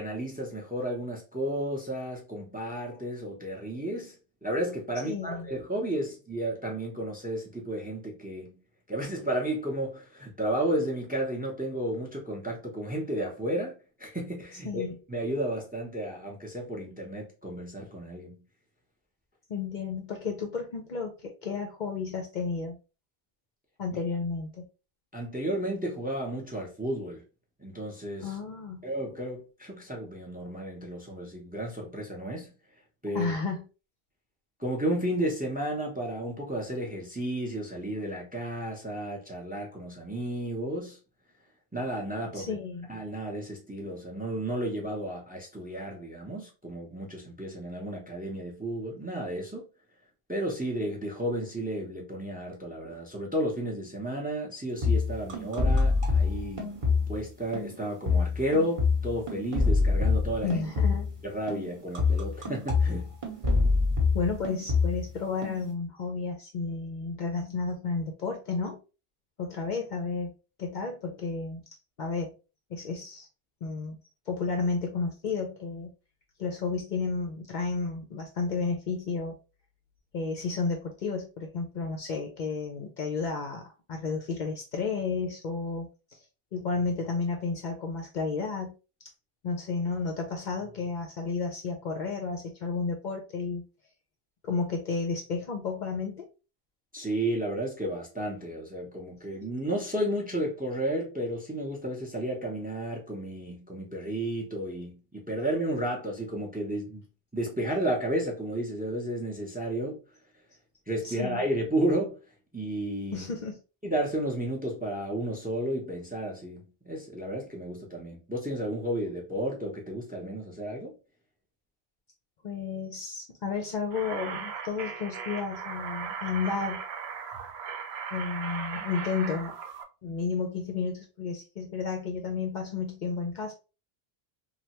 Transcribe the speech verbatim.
analizas mejor algunas cosas, compartes o te ríes. La verdad es que para mí Sí. parte del hobby es ya también conocer ese tipo de gente que, que a veces para mí como trabajo desde mi casa y no tengo mucho contacto con gente de afuera, eh, Sí, me ayuda bastante a, aunque sea por internet, conversar con alguien. entiendo. Porque tú, por ejemplo, ¿qué, qué hobbies has tenido anteriormente? Anteriormente jugaba mucho al fútbol, entonces Ah, creo, creo, creo que es algo medio normal entre los hombres y gran sorpresa no es, pero como que un fin de semana para un poco de hacer ejercicio, salir de la casa, charlar con los amigos, nada, nada sí, profesional, nada de ese estilo, o sea, no, no lo he llevado a, a estudiar, digamos, como muchos empiezan en alguna academia de fútbol, nada de eso. Pero sí, de, de joven sí le, le ponía harto, la verdad. Sobre todo los fines de semana, sí o sí estaba mi hora ahí puesta, estaba como arquero, todo feliz, descargando toda la energía y rabia con la pelota. bueno, pues puedes probar algún hobby así de- relacionado con el deporte, ¿no? Otra vez, a ver qué tal, porque, a ver, es, es, mm, popularmente conocido que, que los hobbies tienen, traen bastante beneficio eh, si son deportivos. Por ejemplo, no sé, que te ayuda a, a reducir el estrés o igualmente también a pensar con más claridad. No sé, ¿no? ¿No te ha pasado que has salido así a correr o has hecho algún deporte y como que te despeja un poco la mente? Sí, la verdad es que bastante, o sea, como que no soy mucho de correr, pero sí me gusta a veces salir a caminar con mi, con mi perrito y, y perderme un rato, así como que des- despejar la cabeza, como dices, a veces es necesario respirar Sí, aire puro y, y darse unos minutos para uno solo y pensar así. Es, la verdad es que me gusta también. ¿Vos tienes algún hobby de deporte o que te guste al menos hacer algo? pues a ver, salgo todos los días a, a andar, eh, intento mínimo quince minutos porque sí que es verdad que yo también paso mucho tiempo en casa.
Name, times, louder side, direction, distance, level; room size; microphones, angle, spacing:
voice 1, 0.0-4.1 4.4-8.6 8.9-18.4 25.1-27.2 27.6-28.4 28.8-32.5 33.0-33.3 34.6-41.0 41.7-42.6 42.9-49.6 50.3-56.8 57.1-60.6 61.2-63.1 96.9-107.0 107.3-110.0 110.9-112.2 112.5-113.2 113.8-120.9, right 1 dB, 10° right, 0.6 m, -32 dB
voice 2, 5.0-5.5 14.6-14.9 19.5-22.8 23.8-24.7 28.2-28.8 33.1-33.6 42.3-42.9 60.4-61.1 64.1-68.8 69.4-70.3 70.6-71.6 72.0-72.3 72.7-73.3 73.6-74.0 74.3-75.9 76.4-79.3 80.1-83.6 83.9-86.2 86.5-88.7 89.4-93.6 94.4-96.3 111.0-111.4 113.1-113.6 122.4-126.8 128.1-129.5 130.0-133.5, left 4 dB, 55° left, 0.6 m, -32 dB
sound 1, 54.8-57.3 57.5-61.2 61.5-65.1 65.4-65.7, left 4 dB, 35° right, 0.9 m, -26 dB
sound 2, 123.9-129.8, right 6 dB, 80° right, 0.8 m, -38 dB
3.2 x 2.2 x 2.8 m
omnidirectional pair, 1.0 m